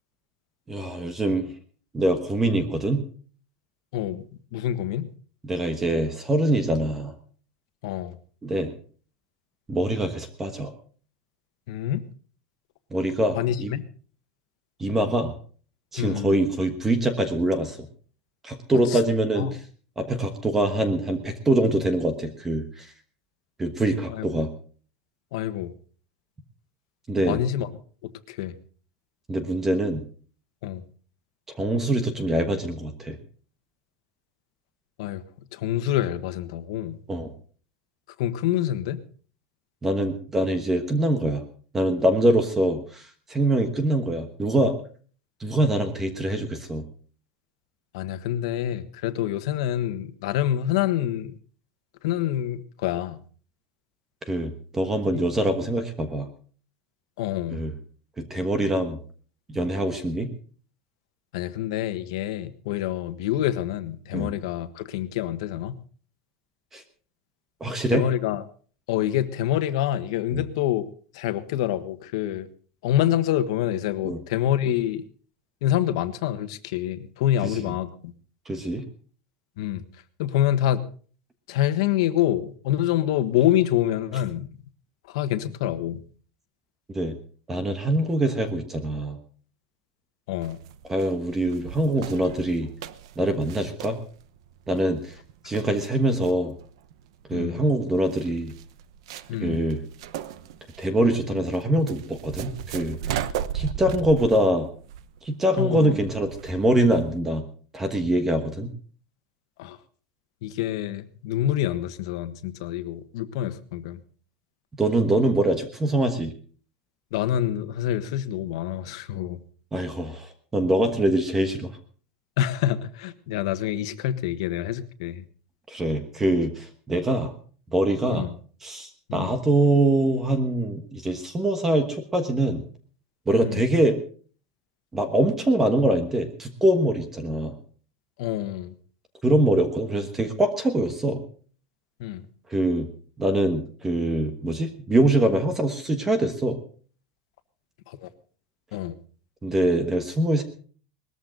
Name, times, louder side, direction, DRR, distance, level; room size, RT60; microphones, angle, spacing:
voice 1, 0.7-1.5 1.9-3.1 5.4-7.1 8.4-8.7 9.7-10.7 12.9-13.7 14.8-15.3 15.9-17.9 18.4-19.5 20.0-22.9 23.6-24.5 27.1-27.4 29.3-30.0 31.6-33.2 37.1-37.3 39.8-41.4 41.7-44.7 45.4-46.8 54.3-56.3 57.5-57.7 58.2-59.0 59.5-60.3 64.1-64.3 66.7-66.8 67.6-68.1 70.3-70.4 74.0-74.2 77.4-77.7 78.5-78.8 86.9-87.1 87.5-89.2 90.9-92.7 93.2-94.0 94.7-95.2 95.4-96.5 97.3-98.5 99.4-99.8 100.8-103.2 103.5-104.7 105.2-107.4 107.7-108.7 114.8-116.3 119.7-121.7 125.7-127.3 127.7-128.3 128.6-132.6 133.3-134.0 134.9-137.5 139.2-141.2 142.5-142.9 143.2-146.6 149.4-150.4, right 1 dB, 10° right, 8 dB, 1.2 m, -24 dB
voice 2, 3.9-4.3 4.5-5.1 7.8-8.2 11.7-12.0 13.3-13.8 16.0-16.4 18.9-19.5 24.1-24.3 25.3-25.7 27.2-27.7 28.3-28.5 30.6-30.8 35.0-35.2 35.5-37.0 38.2-39.0 47.9-51.4 52.0-53.2 55.1-55.3 57.2-57.6 61.3-65.7 67.9-68.4 68.9-72.5 72.8-75.0 75.6-78.1 79.6-79.8 80.2-80.9 81.5-84.5 85.1-86.0 90.3-90.6 97.3-97.6 99.3-99.6 101.3-101.4 105.6-106.0 109.6-109.8 110.4-114.0 117.1-119.4 122.4-125.2 128.1-128.3 129.1-129.4 133.4-133.6 138.2-138.7 142.0-142.3 147.9-148.1 148.7-149.0, left 12 dB, 75° left, 11 dB, 1.3 m, -26 dB
sound 1, 90.4-107.2, right 10 dB, 80° right, 1.0 m, -37 dB
20.0 x 14.0 x 4.0 m, 0.42 s
supercardioid pair, 175°, 3 cm